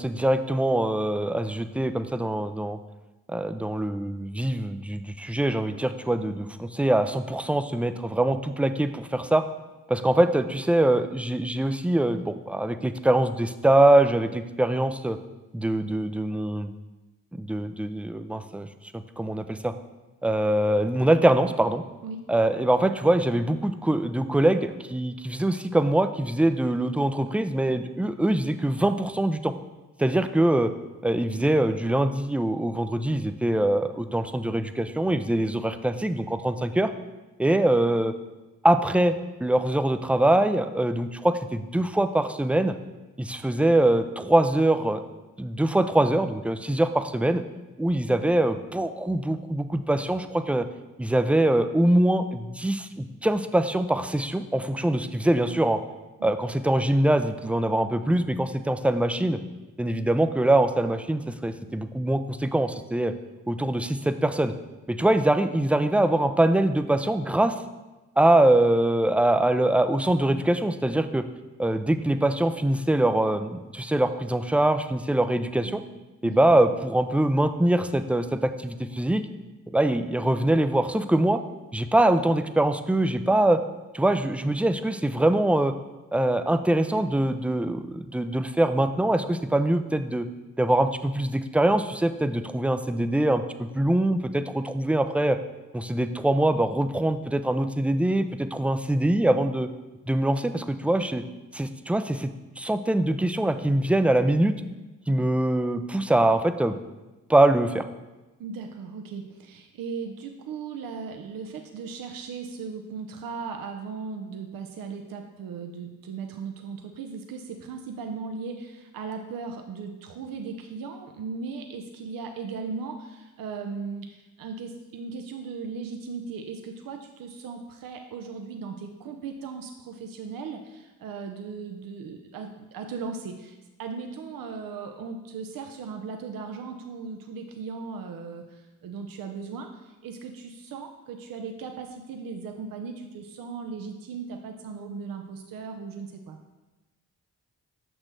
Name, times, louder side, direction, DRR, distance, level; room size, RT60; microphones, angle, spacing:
voice 1, 0.0-2.8 3.3-9.4 9.9-15.2 15.5-16.7 17.3-18.7 18.9-19.7 20.2-21.8 22.3-29.5 30.0-30.7 31.0-36.9 37.4-38.1 38.6-39.1 39.4-42.7 43.2-45.0 45.4-47.4 47.8-50.7 51.0-55.8 56.2-59.4 59.8-63.1 63.5-64.5 64.9-67.6 68.2-71.2 71.6-75.8 76.2-79.3 79.7-81.4 81.7-83.6 83.9-85.7 86.1-90.3 90.6-95.4 95.7-98.3 98.5-99.7 100.1-101.2 101.5-102.3 102.6-104.5 105.1-106.8 107.3-107.8, right 1 dB, 5° right, 9 dB, 0.4 m, -23 dB
voice 2, 108.4-146.4, right 5 dB, 70° right, 4 dB, 0.6 m, -37 dB
6.2 x 6.1 x 3.3 m, 1.1 s
supercardioid pair, 45°, 35 cm